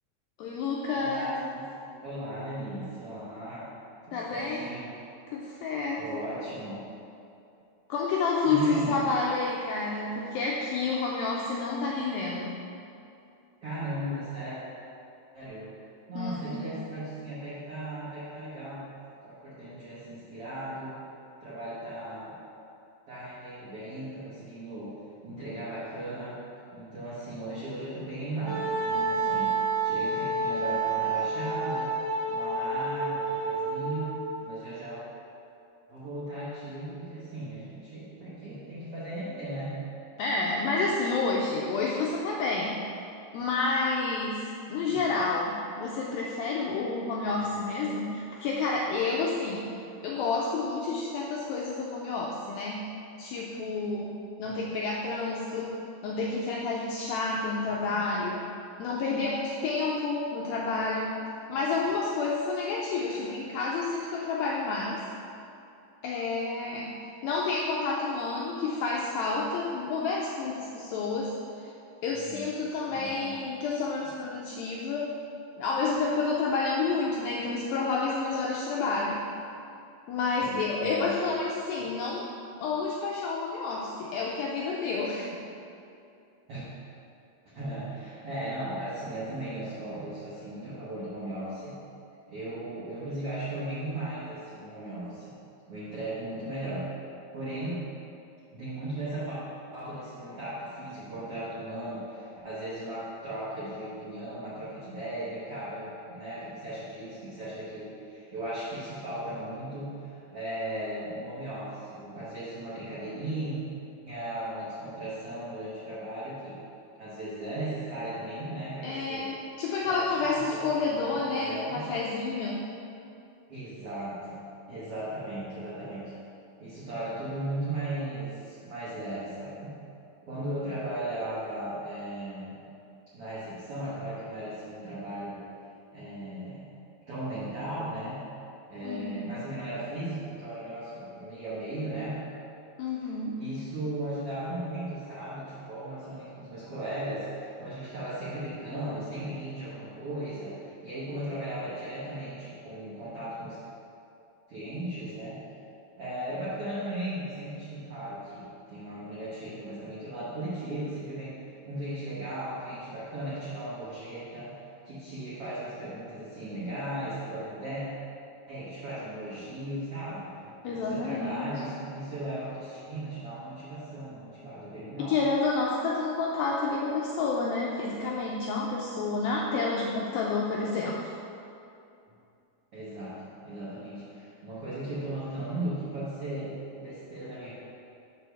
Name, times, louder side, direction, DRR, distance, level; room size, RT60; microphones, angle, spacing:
voice 1, 0.4-1.3 4.1-4.7 5.3-6.0 7.9-12.6 16.2-16.6 40.2-42.8 43.3-49.6 50.0-52.8 53.2-55.8 56.0-58.4 58.8-61.2 61.5-65.0 66.0-66.9 67.2-71.7 72.0-75.2 75.6-79.3 80.1-82.3 82.6-85.4 118.8-122.7 138.8-139.2 142.8-143.4 170.6-171.4 175.0-181.1, left 3 dB, 85° left, -2 dB, 2.0 m, -29 dB
voice 2, 0.9-1.6 2.0-3.7 4.1-4.9 6.0-6.8 8.4-8.9 13.6-14.6 15.3-15.7 16.1-19.0 19.2-21.0 21.4-22.3 23.1-24.9 25.2-26.4 26.7-29.5 29.8-31.9 32.3-34.1 34.4-35.0 35.9-39.8 44.9-45.2 47.6-47.7 54.4-54.7 57.7-58.0 72.1-72.5 72.9-73.3 80.4-81.1 86.5-86.6 87.4-91.7 92.3-95.3 95.7-96.9 97.3-97.8 98.5-99.4 99.7-113.6 114.0-116.6 117.0-119.3 119.8-121.8 123.5-126.1 126.6-129.7 130.2-132.6 133.1-135.4 135.9-136.6 137.1-138.2 138.7-142.2 143.0-153.6 154.5-155.4 156.0-161.4 161.6-164.6 164.8-167.8 168.5-175.1 182.7-187.5, right 1 dB, 85° right, -10 dB, 1.3 m, -37 dB
Wind instrument woodwind instrument, 28.5-34.4, right 3 dB, 60° right, 2.7 m, -29 dB
6.7 x 3.4 x 6.1 m, 2.6 s
omnidirectional pair, 4.6 m